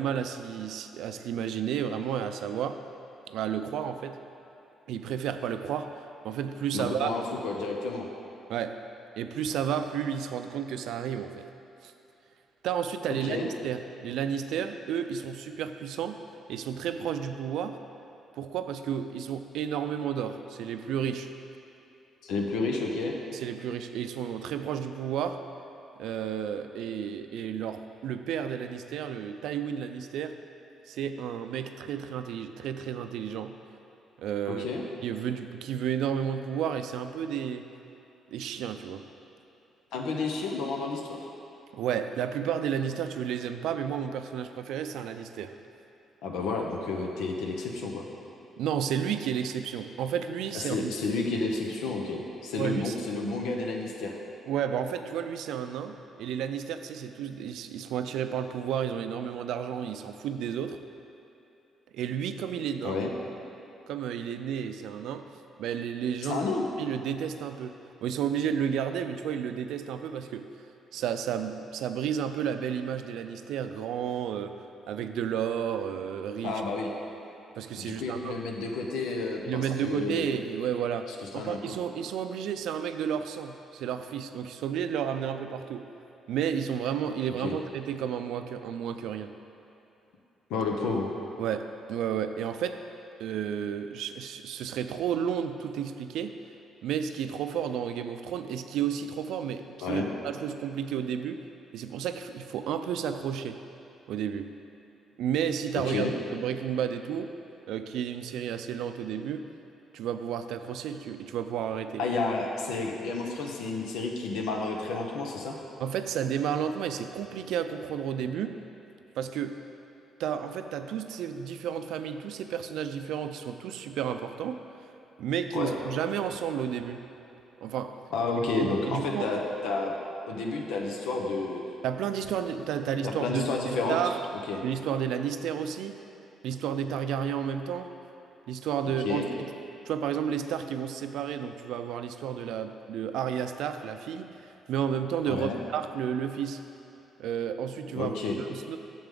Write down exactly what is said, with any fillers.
mal à, à se l'imaginer vraiment et à savoir, à le croire en fait. Et ils préfèrent pas le croire. En fait, plus ça va. Info, quoi, directement. Ouais. Et plus ça va, plus ils se rendent compte que ça arrive en fait. T'as ensuite t'as les Lannister. Les Lannister, eux, ils sont super puissants et ils sont très proches du pouvoir. Pourquoi? Parce qu'ils ont énormément d'or. C'est les plus riches. C'est les plus riches, ok. C'est les plus riches. Et ils sont très proches du pouvoir. Euh, et et leur, le père des Lannister, le Tywin Lannister, c'est un mec très très intelligent. Très, très intelligent euh, okay. qui, veut du, qui veut énormément de pouvoir et c'est un peu des, des chiens, tu vois. Un peu des chiens dans, dans l'histoire. Ouais, la plupart des Lannister, tu ne les aimes pas, mais moi, mon personnage préféré, c'est un Lannister. Ah bah voilà, donc euh, t'es, t'es l'exception, quoi. Non, c'est lui qui est l'exception. En fait, lui, ah, c'est... C'est, un... c'est lui qui est l'exception, ok. C'est, ouais, le, bon, c'est le bon gars des Lannister. Ouais, bah en fait, tu vois, lui, c'est un nain. Et les Lannister, tu sais, c'est tous... Ils, ils sont attirés par le pouvoir, ils ont énormément d'argent, ils s'en foutent des autres. Et lui, comme il est nain, ouais. comme euh, il est né et c'est un nain, bah, les, les gens, ah, ils le détestent un peu. Bon, ils sont obligés de le garder, mais tu vois, ils le détestent un peu parce que Ça, ça, ça brise un peu la belle image des Lannister, grand, euh, avec de l'or, euh, riche. Ah bah oui. Parce que c'est juste un... Ils le mettent de côté. Euh, ils le mettent de côté, et ouais voilà. Enfin, ils, sont, ils sont obligés, c'est un mec de leur sang, c'est leur fils, donc ils sont obligés de le ramener un peu partout. Mais ils sont vraiment, il est vraiment okay. traité comme un moins que, un moins que rien. Oh le pauvre. Ouais, ouais, ouais. Et en fait, euh, ce serait trop long de tout expliquer. Mais ce qui est trop fort dans Game of Thrones, et ce qui est aussi trop fort, mais qui ouais. est la chose compliquée au début, et c'est pour ça qu'il faut un peu s'accrocher au début. Mais si tu as okay. regardé Breaking Bad et tout, euh, qui est une série assez lente au début, tu vas pouvoir t'accrocher et tu, tu vas pouvoir arrêter. Ah, y a, c'est, Game of Thrones, c'est une série qui démarre très lentement, c'est ça? En fait, ça démarre lentement et c'est compliqué à comprendre au début, parce que t'as, en fait, tu as toutes ces différentes familles, tous ces personnages différents qui sont tous super importants, mais qui ne ouais. sont jamais ensemble au début. Enfin. Ah ok, donc en fait, t'as, t'as, au début, tu as l'histoire de... T'as plein d'histoires, t'as, t'as l'histoire de différentes, okay. l'histoire des Lannister aussi, l'histoire des Targaryens en même temps, l'histoire de... Okay. Tu vois, par exemple, les Stark qui vont se séparer, donc tu vas avoir l'histoire de, la, de Arya Stark, la fille, mais en même temps de ouais. Robb Stark, le, le fils. Euh, ensuite, tu vas okay. avoir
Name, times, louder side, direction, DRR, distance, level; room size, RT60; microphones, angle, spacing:
voice 1, 0.0-2.8 3.3-4.2 4.9-7.2 8.5-8.8 9.2-11.5 11.8-11.9 12.6-16.2 16.5-17.8 18.3-21.3 23.3-25.4 26.0-30.4 30.9-33.5 34.2-34.7 35.0-37.6 38.3-39.0 41.7-45.5 48.6-50.9 52.6-53.0 54.5-60.8 61.9-63.0 63.9-65.3 65.6-66.4 66.8-70.4 70.9-74.5 74.9-76.6 77.5-78.5 79.4-85.8 86.3-89.3 91.4-92.8 93.2-96.3 96.8-101.4 101.7-103.6 104.1-104.5 105.2-107.3 107.7-109.5 109.9-112.0 115.8-118.6 119.1-119.6 120.2-124.6 125.2-127.0 127.6-128.0 128.6-129.3 131.8-134.2 134.6-136.0 136.4-137.9 138.5-139.5 139.8-146.6 147.2-148.8, right 8 dB, 85° right, 8 dB, 0.4 m, -32 dB
voice 2, 6.7-8.1 13.3-13.5 22.2-23.2 34.5-34.8 39.9-41.2 46.2-48.1 50.5-54.1 62.8-63.1 66.3-66.6 76.4-76.9 77.8-80.3 81.3-81.7 87.4-87.5 90.5-91.1 99.8-100.1 105.9-106.1 112.0-115.6 125.5-125.7 128.1-129.9 130.3-131.6 133.0-134.0 134.5-134.6 138.8-139.3 145.3-145.6 147.9-148.4, left 3 dB, 90° left, 1 dB, 0.9 m, -31 dB
9.0 x 6.9 x 3.8 m, 3.0 s
cardioid pair, 90°, 0 cm